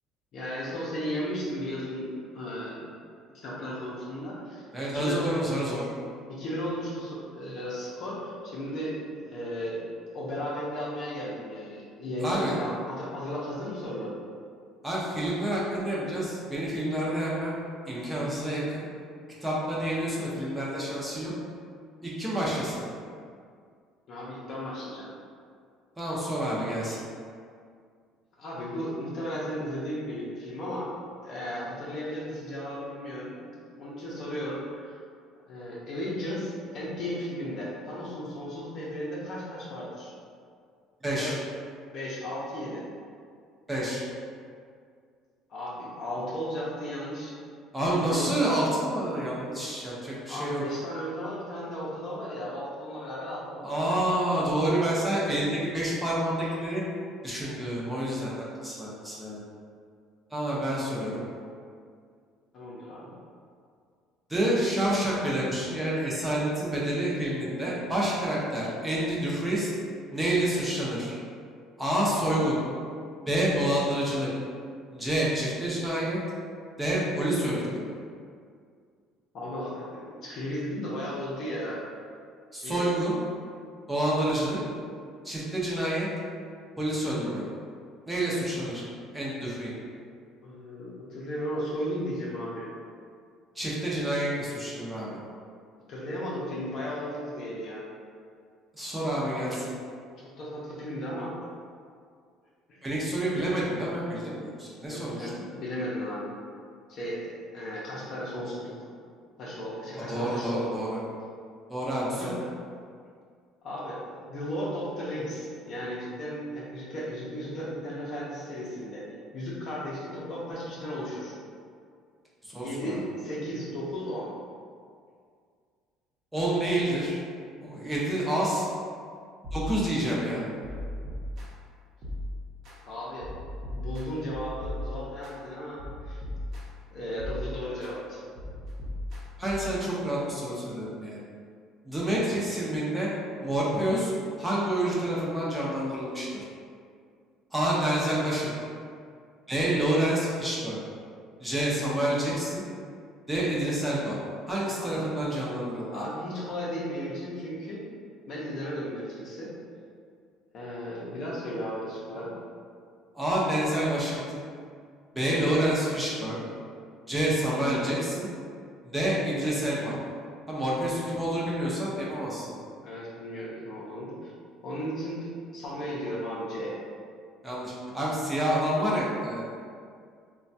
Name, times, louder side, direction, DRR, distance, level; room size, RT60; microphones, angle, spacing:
voice 1, 0.3-2.8 3.3-4.6 4.9-5.3 6.3-9.8 10.1-14.2 24.1-25.1 28.4-30.9 31.2-33.4 33.8-34.9 35.5-40.1 41.2-41.3 41.9-42.8 45.5-47.4 47.8-48.3 50.3-54.0 62.5-63.1 79.3-81.9 82.6-82.8 90.4-92.7 95.9-97.9 100.2-101.3 102.7-102.8 104.9-106.3 106.9-108.7 109.4-110.8 112.1-112.3 113.6-119.1 119.3-121.3 122.6-124.3 132.8-133.3 133.7-136.2 136.9-138.2 154.8-155.0 155.9-157.8 158.3-159.5 160.5-162.3 172.8-174.3 174.6-175.2 175.5-176.8, equal, 50° left, -6 dB, 0.6 m, -35 dB
voice 2, 4.7-5.8 12.2-12.5 14.8-17.5 17.9-18.8 19.4-21.3 22.0-22.8 26.0-27.0 41.0-41.4 43.7-44.0 47.7-50.6 53.6-56.8 57.2-59.4 60.3-61.2 64.3-69.7 70.1-71.1 71.8-72.6 73.3-74.3 74.9-76.2 76.8-77.8 82.5-83.2 83.9-84.6 85.2-86.1 86.8-87.4 88.1-88.8 89.1-89.7 93.6-95.2 98.7-99.7 102.8-105.3 110.1-111.0 111.7-112.3 122.4-123.0 126.3-127.2 127.6-128.7 129.5-130.5 139.4-141.2 141.8-143.1 143.4-144.1 144.4-146.3 147.5-148.5 149.5-150.8 151.4-152.6 153.3-154.2 154.5-156.1 163.1-164.2 165.1-166.4 167.1-168.3 168.8-169.9 170.5-172.5 177.4-179.4, right 1 dB, 10° right, -7 dB, 0.6 m, -28 dB
sound 1, 129.4-130.2 130.6-131.7 132.0-132.8 133.2-135.3 135.8-136.8 137.2-137.9 138.3-139.8, left 1 dB, 55° right, 0.8 m, -37 dB
3.1 x 2.2 x 2.6 m, 2.1 s
cardioid pair, 140°, 0 cm